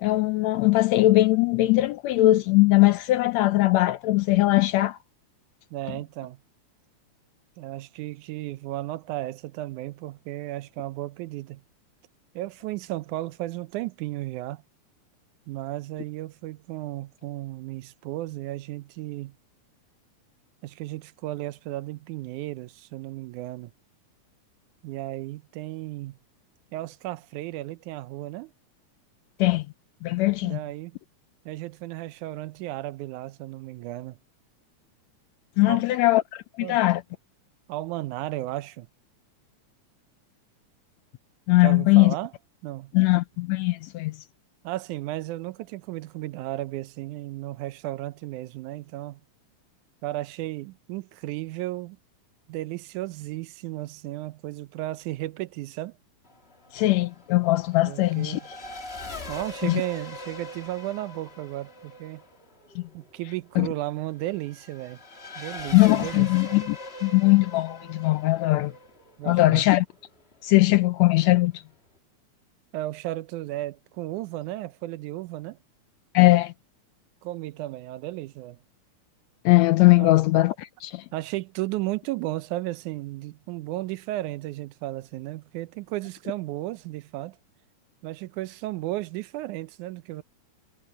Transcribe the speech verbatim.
É uma- um passeio bem, bem tranquilo, assim. Ainda mais que você vai estar a trabalho para você relaxar. É, então. Eu acho que, que vou anotar essa também, porque acho que é uma boa pedida. Eu fui em São Paulo faz um tempinho já, mas aí eu fui com, com minha esposa e a gente. Acho que a gente ficou ali hospedado em Pinheiros, se eu não me engano. E aí tem. É Oscar Freire, ali tem a rua, né? Tem, bem E pertinho. aí a gente foi no restaurante árabe lá, se eu não me engano. Ah, que Al- legal, eu adoro comida Al- árabe. Almanara, eu acho. Ah, Já eu não ouviu conheço. falar? Não. Não, não conheço esse. Ah, sim, mas eu nunca tinha comido comida árabe assim, no restaurante mesmo, né? Então, cara, achei incrível, deliciosíssimo, assim, uma coisa pra se repetir, sabe? Sei, eu gosto Porque, bastante. ó, chega, chega, tive água na boca agora, porque o quibe cru lá é uma delícia, velho. Delícia, Nossa, delícia. muito, muito bom, muito bom. Eu adoro. Eu Gosto adoro. muito. Charuto. Você chegou a comer charuto? É, o charuto é com uva, né? Folha de uva, né? É, Comi também, é uma delícia, velho. é, eu também Ah, gosto bastante. achei tudo muito bom, sabe? Assim, de- um bom diferente, a gente fala assim, né? Porque tem coisas que são boas, de fato, mas tem coisas que são boas diferentes, né? Do que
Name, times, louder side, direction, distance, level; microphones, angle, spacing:
voice 1, 0.0-5.0 29.4-29.7 30.0-30.6 35.6-37.0 41.5-42.1 42.9-44.2 56.7-58.4 59.6-59.8 62.8-62.9 63.6-63.7 65.7-68.7 69.2-69.8 70.4-71.6 76.1-76.5 79.4-81.0, left 18 dB, 80° left, 1.6 m, -20 dB
voice 2, 5.7-6.4 7.6-11.6 12.4-14.6 15.5-19.3 20.6-23.7 24.8-26.2 26.7-28.5 30.4-31.0 31.5-34.2 35.6-35.8 36.6-36.8 37.7-38.9 41.6-42.3 42.6-42.9 44.6-49.2 50.0-52.0 52.5-55.9 57.8-58.5 59.3-62.2 62.9-65.0 65.4-66.3 69.2-69.6 72.7-75.6 77.2-78.6 80.0-80.5 81.1-87.4 88.0-90.2, right 16 dB, 85° right, 2.1 m, -34 dB
Race car auto racing / Accelerating revving vroom, 56.2-70.3, left 2 dB, 25° left, 1.9 m, -42 dB
omnidirectional pair, 3.5 m